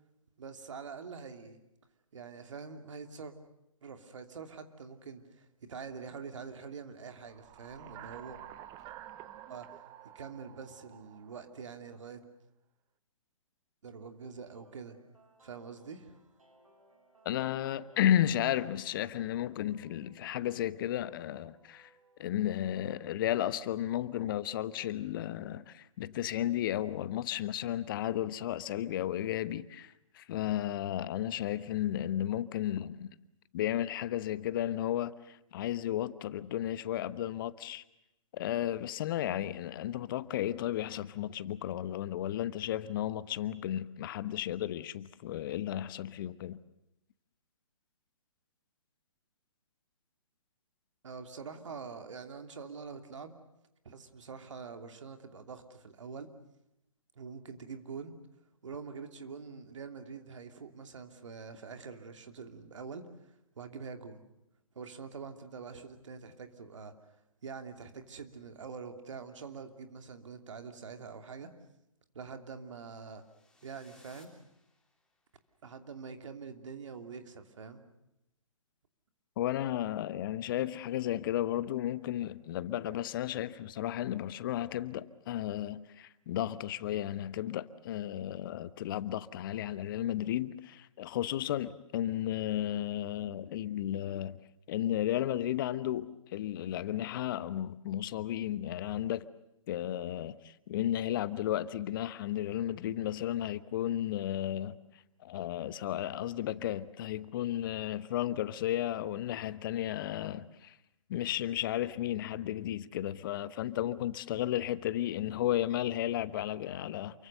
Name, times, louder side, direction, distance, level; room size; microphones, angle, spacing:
voice 1, 0.4-1.6 2.1-3.3 3.8-8.4 9.5-9.8 10.1-12.2 13.8-15.0 15.4-16.2 51.0-53.3 53.8-56.3 57.1-58.1 58.6-64.2 64.7-71.5 72.1-73.2 73.6-74.3 75.6-77.8, right 5 dB, 60° right, 2.9 m, -45 dB
sound 1, 7.2-11.8, right 12 dB, 20° right, 1.0 m, -50 dB
sound 2, 14.5-23.0, right 1 dB, 80° right, 5.5 m, -64 dB
voice 2, 17.2-21.9 22.2-33.1 33.5-37.8 38.3-46.6 79.4-94.4 94.7-99.3 99.7-104.8 105.2-110.8 111.1-117.3, left 12 dB, 40° left, 1.1 m, -33 dB
sound 3, 73.1-75.3, left 3 dB, 5° left, 3.5 m, -64 dB
28.5 x 23.5 x 6.7 m
figure-of-eight pair, 130°, 17 cm